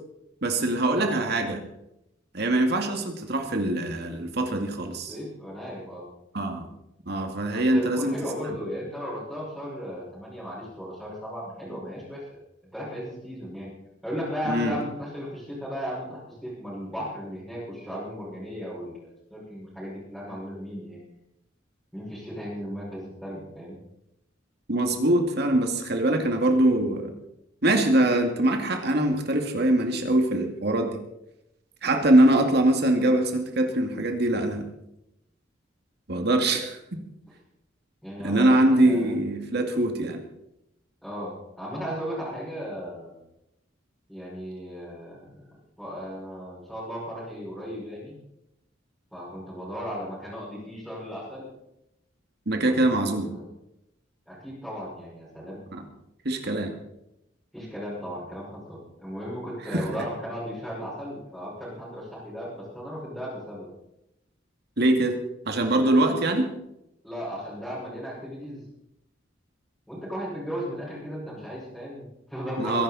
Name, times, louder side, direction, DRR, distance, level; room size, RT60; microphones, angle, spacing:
voice 1, 0.4-1.6 2.3-5.2 6.3-6.7 7.1-8.1 14.5-14.8 24.7-27.1 27.6-31.0 31.8-34.6 36.1-37.0 38.2-40.2 52.5-53.3 55.7-55.9 56.2-56.7 59.7-59.9 64.8-65.2 65.5-66.5 72.6-72.8, right 1 dB, 55° right, 4 dB, 2.3 m, -23 dB
voice 2, 5.1-6.1 7.5-12.2 12.7-13.7 14.0-21.0 21.9-23.8 38.0-39.1 41.0-43.2 44.1-45.5 45.8-48.2 49.1-51.5 52.6-52.8 53.1-53.5 54.3-55.6 57.5-63.7 65.8-66.1 67.0-68.6 69.9-72.8, equal, ahead, -10 dB, 5.9 m, -36 dB
23.0 x 11.0 x 4.2 m, 0.85 s
head